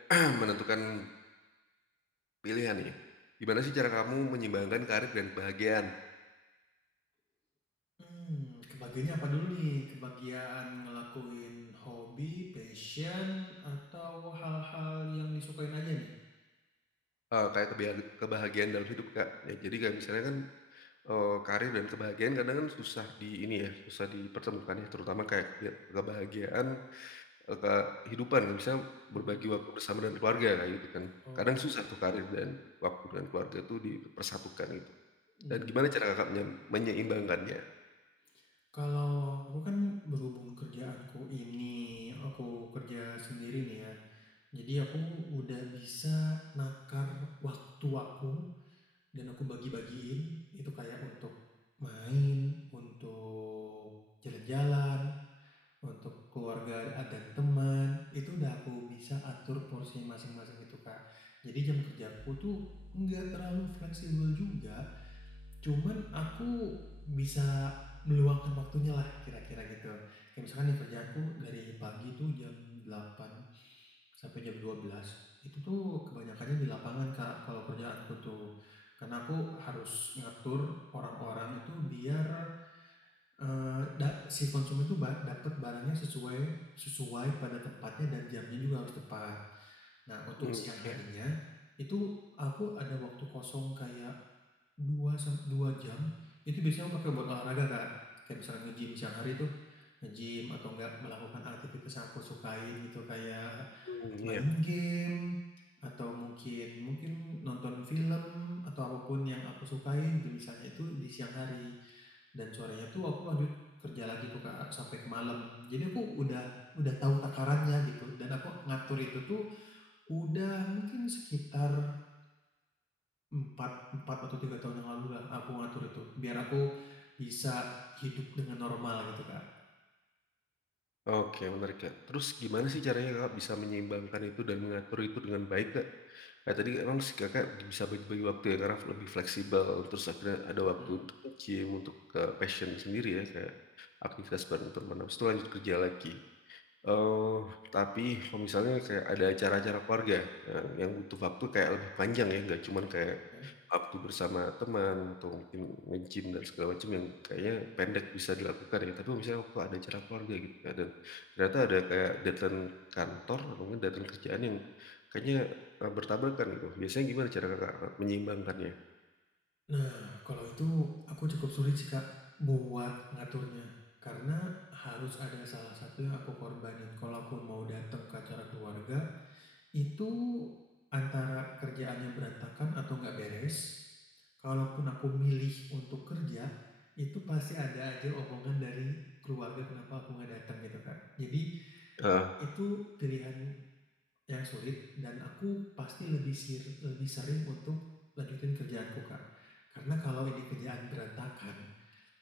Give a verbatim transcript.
menentukan pilihan nih, gimana sih cara kamu menyeimbangkan karir dan kebahagiaan? Mmm, kebagiannya apa dulu nih? Kebagian ngelakuin hobi, passion, atau hal-hal yang disukain aja nih? Eee, kayak kebia kebahagiaan dalam hidup, Kak. Ya jadi kayak misalnya kan, eee, karir dan kebahagiaan kadang kan susah di ini ya, susah dipertemukan ya, terutama kayak ya kebahagiaan, eee, kehidupan, misalnya berbagi waktu Mhm. bersama dengan keluarga kayak gitu kan. Kadang susah tuh karir dan waktu dengan keluarga tuh dipersatukan gitu. Dan gimana Mmm. cara Kakak menye menyeimbangkannya? Kalau aku kan berhubung kerjaanku ini, aku kerja sendiri nih ya, jadi aku udah bisa nakar waktu aku dan aku bagi-bagiin, itu kayak untuk main, untuk jalan-jalan, untuk keluarga a dan teman, itu udah aku bisa atur porsinya masing-masing gitu, Kak. Jadi jam kerjaku tuh nggak terlalu fleksibel juga, cuman aku bisa meluangkan waktunya lah kira-kira gitu. Kayak misalkan nih kerjaku dari pagi tuh jam delapan sampai jam dua belas, itu tuh kebanyakannya di lapangan, Kak, kalau kerjaanku tuh. Karena aku harus ngatur orang-orang itu biar Eee, da si konsumen tuh ba dapet barangnya sesuai sesuai pada tempatnya dan jamnya juga harus tepat. Nah, untuk Mmm, siang oke. harinya, itu aku ada waktu kosong kayak dua sam dua jam, itu biasanya aku pakai buat olahraga, Kak. Kayak misalnya nge-gym siang hari tuh, nge-gym atau enggak melakukan aktivitas yang aku sukain gitu, kayak Mmm, iya. main game, atau mungkin mungkin nonton film, atau apa pun yang aku sukain gitu misalnya itu di siang hari. Dan sorenya tuh aku lanjut kerja lagi tuh, Kak, sampai ke malam. Jadi aku udah udah tahu takarannya gitu dan aku ngatur itu tuh udah mungkin sekitar empat empat atau tiga tahun yang lalu lah aku ngatur itu, biar aku bisa hidup dengan normal gitu, Kak. Oke, menarik, Kak. Terus gimana sih caranya Kakak bisa menyeimbangkan itu dan mengatur itu dengan baik, Kak? Kayak tadi emang si Kakak bisa bagi-bagi waktu ya karena lebih fleksibel, terus akhirnya ada waktu Mhm. untuk nge-gym, untuk ke passion sendiri ya, kayak aktivitas bareng teman, habis itu lanjut kerja lagi. Eee, tapi kalau misalnya kayak ada acara-acara keluarga, eee, yang butuh waktu kayak lebih panjang ya, nggak cuman kayak Oke. waktu bersama teman atau mungkin nge-gym dan segala macam yang kayaknya pendek bisa dilakukan ya, tapi misalnya waktu ada acara keluarga gitu ya, dan ternyata ada kayak deadline kantor atau mungkin deadline kerjaan yang kayaknya, eee, bertabrakan gitu. Biasanya gimana cara Kakak, eee, menyeimbangkannya? Nah, kalau itu aku cukup sulit sih, Kak, buat ngaturnya. Karena harus ada salah satu yang aku korbanin. Kalau aku mau datang ke acara keluarga, itu antara kerjaannya berantakan atau nggak beres. Kalaupun aku milih untuk kerja, itu pasti ada aja omongan dari keluarga kenapa aku nggak datang gitu, Kak. Jadi Heeh. itu pilihan yang sulit dan aku pasti lebih sir lebih sering untuk lanjutin kerjaanku, Kak. Karena kalau ini kerjaan berantakan,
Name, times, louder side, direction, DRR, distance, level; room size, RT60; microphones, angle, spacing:
voice 1, 0.1-1.1 2.4-2.9 3.4-5.9 17.3-20.5 20.7-31.1 31.4-34.8 35.5-37.6 90.4-91.0 103.9-104.4 131.1-141.8 142.1-143.5 143.8-143.9 144.2-146.2 146.5-153.2 153.4-165.5 165.8-168.7 192.0-192.3, left 4 dB, 55° left, 9 dB, 0.4 m, -34 dB
voice 2, 8.0-16.1 29.1-29.6 31.2-31.4 35.4-35.8 38.7-48.5 49.1-51.3 51.8-53.9 54.2-55.2 55.4-55.6 55.8-62.6 62.9-65.2 65.6-66.7 67.0-67.7 68.0-75.1 75.5-83.0 83.4-91.4 91.9-94.1 94.8-96.1 96.5-97.9 98.3-105.4 105.8-113.5 113.8-122.0 123.3-127.7 127.9-129.4 140.8-141.0 153.3-153.5 169.7-172.0 172.4-173.7 174.0-180.5 180.9-183.7 184.4-186.5 187.0-192.0 192.6-193.5 194.3-197.8 198.2-202.0, left 1 dB, 30° left, -4 dB, 1.2 m, -38 dB
sound 1, 62.2-69.6, left 1 dB, 30° right, 0.3 m, -50 dB
8.3 x 4.3 x 3.8 m, 1.2 s
head